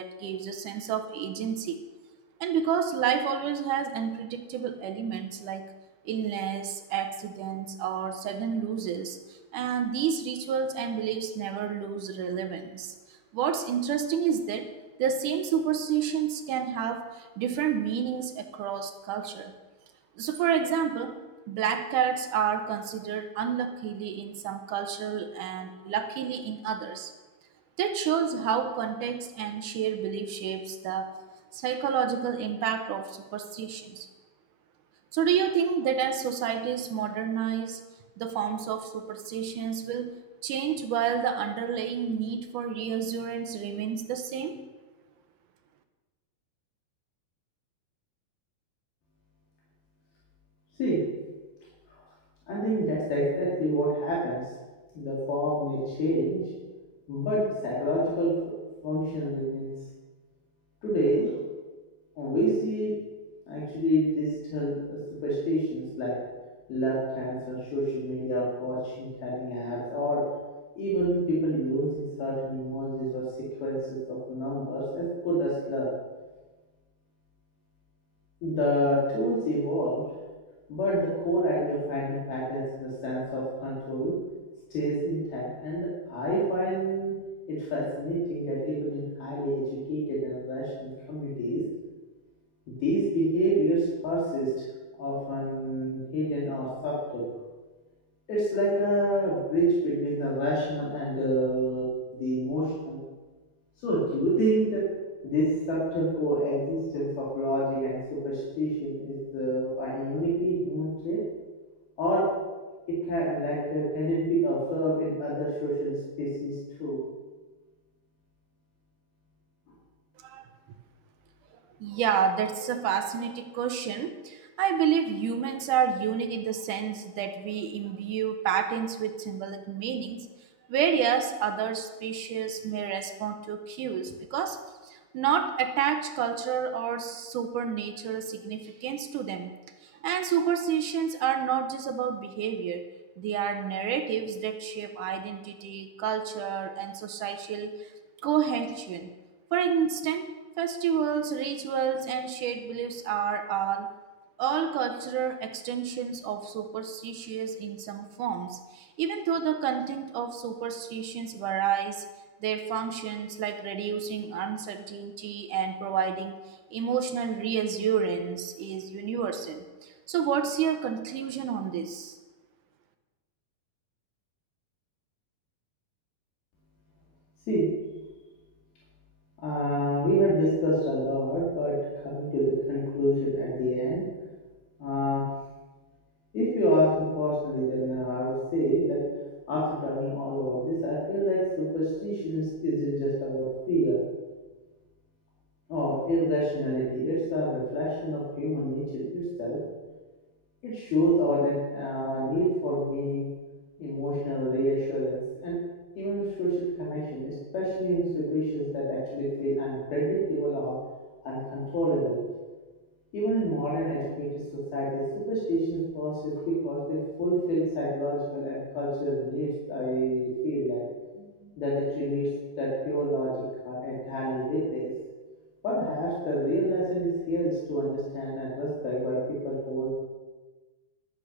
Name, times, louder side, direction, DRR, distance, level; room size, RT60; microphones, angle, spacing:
voice 1, 0.0-1.8 2.4-5.7 6.1-12.9 13.3-14.7 15.0-19.5 20.2-21.2 21.5-27.1 27.8-31.2 31.5-34.1 35.1-37.8 38.2-44.6 120.2-120.5 121.8-130.3 130.7-139.5 140.0-142.9 143.2-147.9 148.2-149.1 149.5-150.3 150.6-153.9 154.4-162.0 162.4-166.4 166.7-172.2, right 8 dB, 75° right, 7 dB, 2.0 m, -29 dB
voice 2, 52.5-54.4 54.9-56.4 57.1-58.5 58.8-59.7 60.8-61.3 62.2-62.9 63.5-66.1 66.7-70.2 70.8-73.2 73.6-75.9 78.4-80.0 80.7-84.1 84.7-87.1 87.5-89.6 89.9-91.6 92.7-94.5 95.0-97.2 98.3-101.9 102.1-103.0 103.8-104.8 105.2-108.0 108.2-111.2 112.0-112.3 112.9-117.0 177.5-177.7 179.4-184.0 184.8-185.3 186.3-189.0 189.5-194.0 195.7-199.6 200.6-203.3 203.8-205.6 206.0-210.7 211.2-212.2 213.1-214.3 214.7-220.8 221.2-222.3 222.6-223.3 223.6-224.9 225.6-229.2 229.4-229.9, equal, 75° left, -5 dB, 4.4 m, -28 dB
11.5 x 8.6 x 6.6 m, 1.2 s
omnidirectional pair, 4.4 m